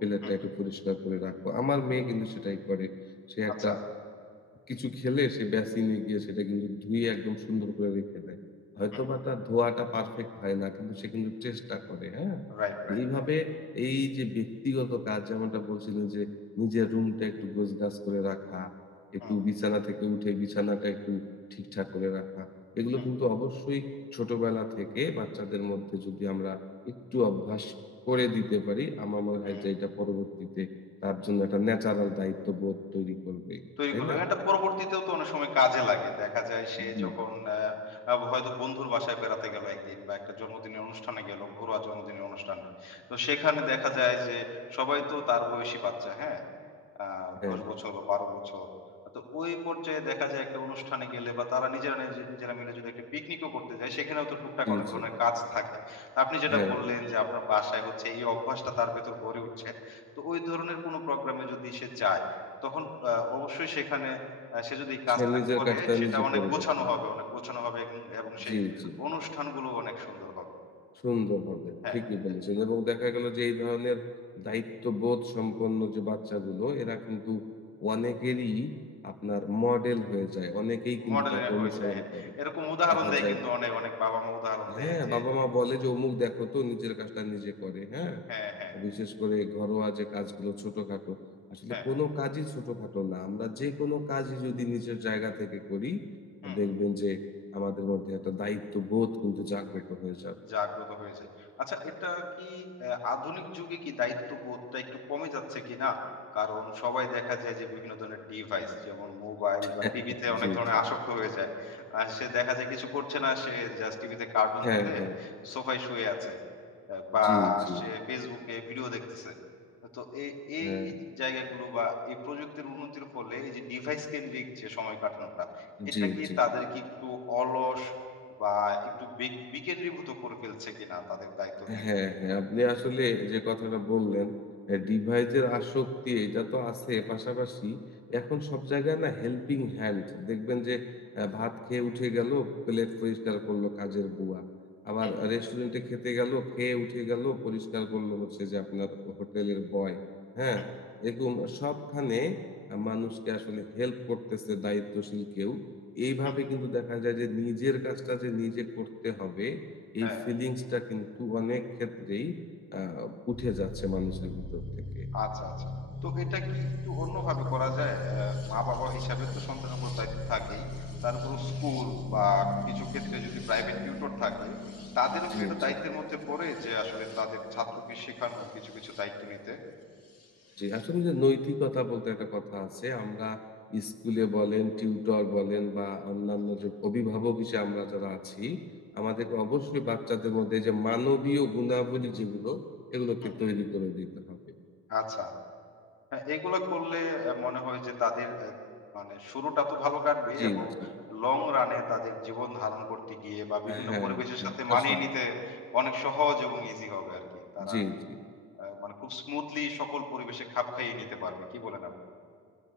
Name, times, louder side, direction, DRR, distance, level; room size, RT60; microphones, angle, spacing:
voice 1, 0.0-2.9 3.4-3.8 4.7-8.4 8.8-12.4 12.9-16.3 16.6-18.7 19.1-22.5 22.7-26.6 26.9-27.7 28.1-30.7 31.0-33.6 33.9-34.2 36.9-37.1 47.4-47.7 54.7-55.0 56.5-56.8 65.2-66.9 68.4-69.0 71.0-74.0 74.4-77.4 77.8-78.8 79.0-82.3 83.0-83.4 84.7-88.2 88.7-91.2 91.5-96.0 96.4-97.2 97.5-100.4 109.8-109.9 110.3-110.6 114.6-115.2 117.2-117.8 120.6-121.0 125.8-126.4 131.7-134.3 134.7-137.8 138.1-140.8 141.1-144.4 144.8-150.0 150.3-150.7 151.0-152.4 152.7-155.6 156.0-159.6 159.9-162.4 162.7-164.6 165.0-165.1 175.3-175.7 180.6-183.4 183.7-188.6 188.9-192.6 192.9-194.6 200.4-200.9 203.7-205.0 207.6-208.2, left 4 dB, 30° left, 9 dB, 1.1 m, -31 dB
voice 2, 12.5-13.3 19.2-19.4 23.0-23.1 29.5-29.7 33.8-46.4 47.0-48.7 49.1-62.2 62.6-64.2 64.5-65.2 65.5-68.6 69.0-70.5 71.8-72.0 81.0-85.2 88.3-88.8 91.7-91.8 96.4-96.6 100.3-101.3 101.7-104.8 105.1-106.0 106.3-115.0 115.4-116.4 116.9-119.3 119.9-125.7 126.0-127.9 128.4-131.7 145.0-145.1 160.0-160.3 165.1-165.5 166.0-170.7 171.0-174.6 174.9-179.6 193.2-193.3 194.9-195.3 196.1-198.5 198.9-200.7 201.1-207.8 208.6-211.9, left 5 dB, 85° left, 4 dB, 2.3 m, -32 dB
sound 1, 163.3-179.0 180.2-180.8, left 3 dB, 55° left, 2.2 m, -37 dB
23.5 x 16.0 x 8.1 m, 2.2 s
cardioid pair, 90°, 30 cm